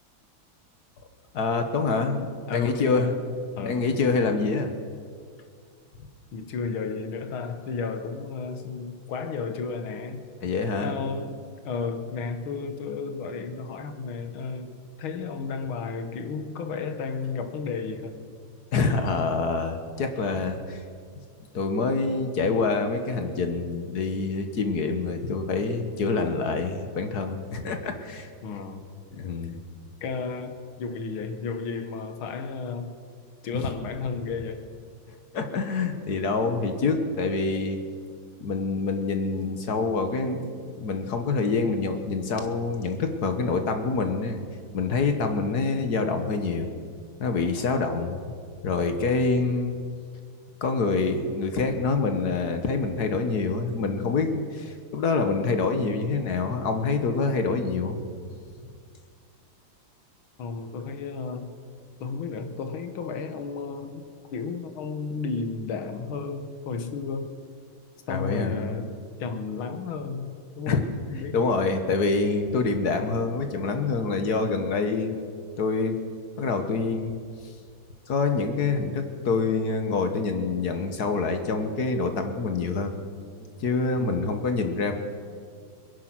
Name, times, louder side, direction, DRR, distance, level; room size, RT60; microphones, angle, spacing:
voice 1, 1.3-2.2 2.5-3.1 3.6-4.7 10.4-10.9 18.7-20.8 21.5-28.3 29.1-29.6 33.5-33.7 35.3-37.8 38.4-44.4 44.7-46.7 47.2-48.2 48.6-49.7 50.6-58.4 68.1-68.8 70.7-70.8 71.3-75.1 75.6-76.0 76.4-77.2 78.1-83.0 83.6-85.0, left 4 dB, 55° left, 7 dB, 1.6 m, -26 dB
voice 2, 2.2-3.2 3.6-3.9 6.3-10.3 10.8-11.4 11.6-14.7 15.0-18.2 28.4-28.9 30.0-32.9 33.4-34.7 60.4-61.6 62.0-64.0 64.3-67.3 68.1-68.9 69.2-71.6 84.0-84.3, left 5 dB, 85° left, 8 dB, 2.1 m, -33 dB
22.0 x 10.5 x 6.1 m, 2.1 s
omnidirectional pair, 2.2 m